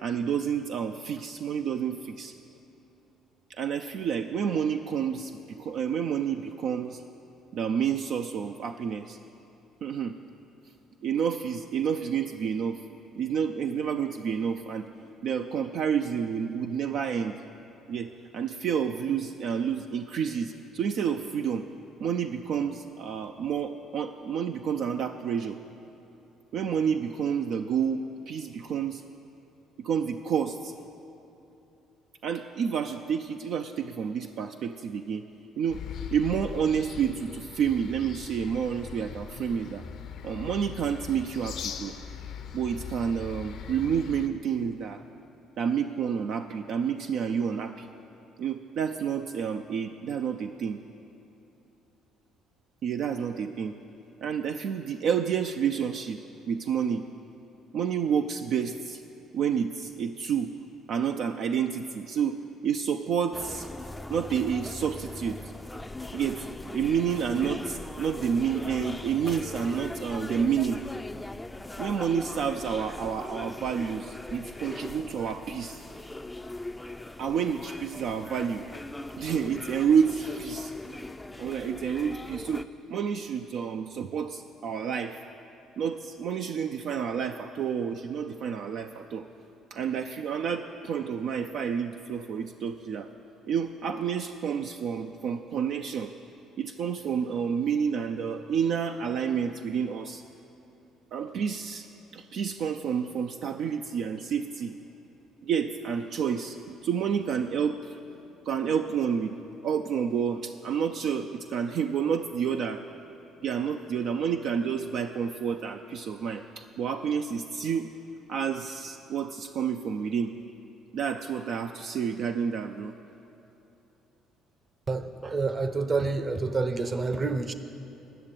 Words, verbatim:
and it doesn't um, fix. Money doesn't fix. And I feel like when money comes, beco- uh, when money becomes the main source of happiness, enough is enough is going to be enough. It's not. It's never going to be enough, and the comparison would, would never end. Yeah, and fear of lose uh, lose increases. So instead of freedom, money becomes uh, more. On, money becomes another pressure. When money becomes the goal, peace becomes becomes the cost. And if I should take it, if I should take it from this perspective again, you know, a more honest way to, to frame it. Let me say a more honest way I can frame it that um, money can't make you happy, bro, but it can um, remove many things that that make one unhappy, that makes me and you unhappy. You know, that's not um, a that's not a thing. Yeah, that's not a thing. And I feel the healthiest relationship with money, money works best when it's a tool and not an identity. So it supports, not a, a substitute. Get a meaning and not not the mean, uh, a means and not uh, the meaning. When money serves our, our, our values, it contributes to our peace. And when it increases our value, it erodes peace. Alright, it erodes peace. So money should um, support our life. Not money shouldn't define our life at all. It should not define our life at all. And I feel on that point of mine, if I leave the floor for you to talk to that, you know, happiness comes from from connection. It comes from um, meaning and uh, inner alignment within us. And peace, peace comes from, from stability and safety, yet and choice. So money can help can help one with help one, but I'm not sure it can help, but not the other. Yeah, not the other. Money can just buy comfort and peace of mind, but happiness is still as what is coming from within. That's what I have to say regarding that, bro. Uh, uh, I totally, I totally guess, and I agree with you.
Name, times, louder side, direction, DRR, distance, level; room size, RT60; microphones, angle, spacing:
voice 1, 0.0-2.3 3.5-7.0 7.5-9.2 9.8-10.1 11.0-12.8 13.2-14.9 15.2-17.4 17.9-21.7 22.0-25.6 26.5-29.0 29.8-30.7 32.2-35.2 35.6-35.8 36.1-39.8 40.2-42.0 42.5-45.0 45.6-47.9 48.4-50.8 52.8-53.8 54.2-56.2 56.5-57.0 57.7-59.0 59.3-60.5 60.9-63.7 64.1-65.4 66.1-66.4 66.7-70.8 71.8-75.9 77.2-78.6 79.2-80.7 81.4-85.2 85.8-89.3 89.7-93.1 93.5-96.1 96.6-100.2 101.1-101.9 102.1-104.7 105.4-108.0 108.5-109.3 109.6-112.8 113.4-117.9 118.3-120.3 120.9-122.9, right 7 dB, 65° right, 6 dB, 0.4 m, -29 dB
sound 1, 35.7-44.3, left 7 dB, 65° left, 0.7 m, -40 dB
Walking through Bond Street Station London Underground, 63.3-82.6, left 2 dB, 10° left, 0.4 m, -40 dB
voice 2, 124.9-127.5, right 3 dB, 35° right, 10 dB, 0.7 m, -28 dB
10.0 x 6.6 x 8.9 m, 3.0 s
supercardioid pair, 70°, 0 cm